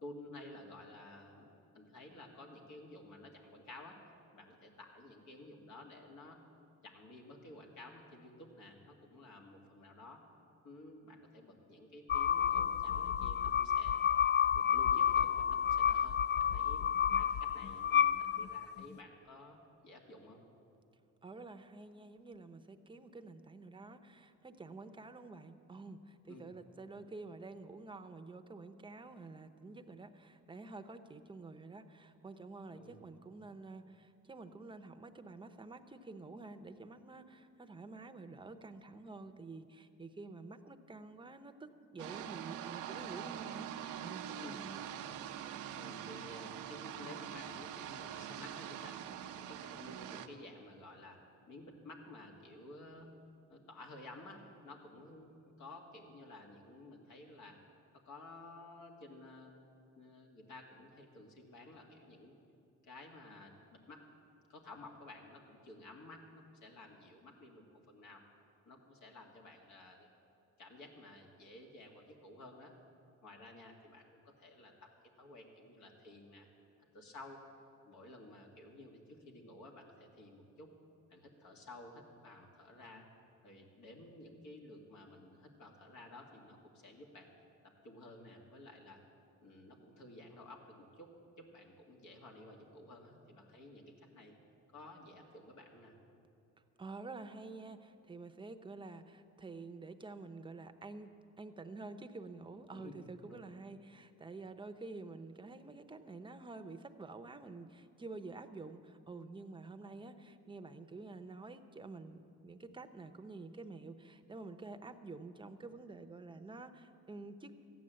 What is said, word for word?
tool hay là, gọi là, mình thấy là có những cái ứng dụng mà nó chặn quảng cáo á, bạn có thể tải những cái ứng dụng đó để nó chặn đi bớt cái quảng cáo mà trên YouTube nè, nó cũng là một phần nào đó. Ừm, bạn có thể bật những cái tiếng ồn trắng này kia, nó cũng sẽ được lưu chiếu hơn và nó cũng sẽ đỡ hơn. Bạn thấy hai cái cách này mình, à, đưa ra thấy bạn có dễ áp dụng hông? Ờ, rất là hay nha, giống như là mình sẽ kiếm một cái nền tảng nào đó nó chặn quảng cáo, đúng hông bạn? Ồ, thiệt sự Ừm. là sẽ đôi khi mà đang ngủ ngon mà vô cái quảng cáo hoặc là tỉnh giấc rồi đó, là thấy hơi khó chịu trong người rồi đó. Quan trọng hơn là chắc mình cũng nên, ơ, chắc mình cũng nên học mấy cái bài mát-xa mắt trước khi ngủ ha, để cho mắt nó nó thoải mái và đỡ căng thẳng hơn. Tại vì vì khi mà mắt nó căng quá, nó tức giận thì mình cũng ngủ hông ngon á. Ừm. Ừm, thì, à, những cái cách nếu mà bạn muốn chặn mát-xa mắt á thì bạn có thể mua những cái dạng mà, gọi là, miếng bịt mắt mà, kiểu, ơ, ơ, tỏa hơi ấm á, nó cũng có, kiểu như là, những mình thấy là nó có trên, ơ, ơ, người ta cũng hay thường xuyên bán là, kiểu, những cái mà bịt mắt có thảo mộc á bạn, nó cũng trường ấm mắt, nó cũng sẽ làm dịu mắt đi được một phần nào, nó cũng sẽ làm cho bạn, ờ, cảm giác mà dễ dàng vào giấc ngủ hơn đó. Ngoài ra nha, thì bạn cũng có thể là tập cái thói quen, kiểu như là, thiền nè, hít thở sâu. Mỗi lần mà, kiểu như là, trước khi đi ngủ á, bạn có thể thiền một chút, bạn hít thở sâu, hít vào thở ra, rồi đếm những cái lượt mà mình hít vào thở ra đó thì nó cũng sẽ giúp bạn tập trung hơn nè, với lại là, ừm, nó cũng thư giãn đầu óc được một chút, giúp bạn cũng dễ vào đi vào giấc ngủ hơn á. Thì bạn thấy những cái cách này có dễ áp dụng với bạn hông nè? Ờ, rất là hay nha, thì mình sẽ, gọi là, thiền để cho mình, gọi là, an an tịnh hơn trước khi mình ngủ. Ừ, thực sự cũng rất là hay, tại, à, đôi khi thì mình cảm thấy mấy cái cách này nó hơi bị sách vở quá, mình chưa bao giờ áp dụng. Ừ, nhưng mà hôm nay á, nghe bạn, kiểu như là, nói cho mình những cái cách nè, cũng như những cái mẹo để mà mình có thể áp dụng trong cái vấn đề, gọi là, nó, ừm, chức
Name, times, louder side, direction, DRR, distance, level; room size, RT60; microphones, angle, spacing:
voice 1, 0.0-4.0 4.3-6.4 6.8-10.2 10.6-14.0 14.5-16.8 17.1-19.6 19.8-20.4 26.3-26.5 32.7-33.0 44.4-45.1 45.7-49.0 49.4-51.2 51.5-53.1 53.5-57.6 58.0-62.4 62.8-64.0 64.5-68.2 68.7-70.1 70.6-72.7 73.2-76.5 76.9-77.4 77.8-80.7 81.1-83.0 83.4-87.3 87.8-89.0 89.4-91.1 91.4-94.4 94.7-95.9 102.7-103.4, left 2 dB, 70° left, 0 dB, 2.2 m, -53 dB
sound 1, 12.1-18.9, left 9 dB, 35° left, 0.4 m, -30 dB
voice 2, 21.2-44.8 96.8-101.1 101.4-117.5, right 3 dB, 15° right, 9 dB, 0.8 m, -49 dB
sound 2, 42.0-50.3, right 10 dB, 85° right, 0.7 m, -44 dB
14.0 x 9.3 x 7.6 m, 2.6 s
cardioid pair, 90°, 30 cm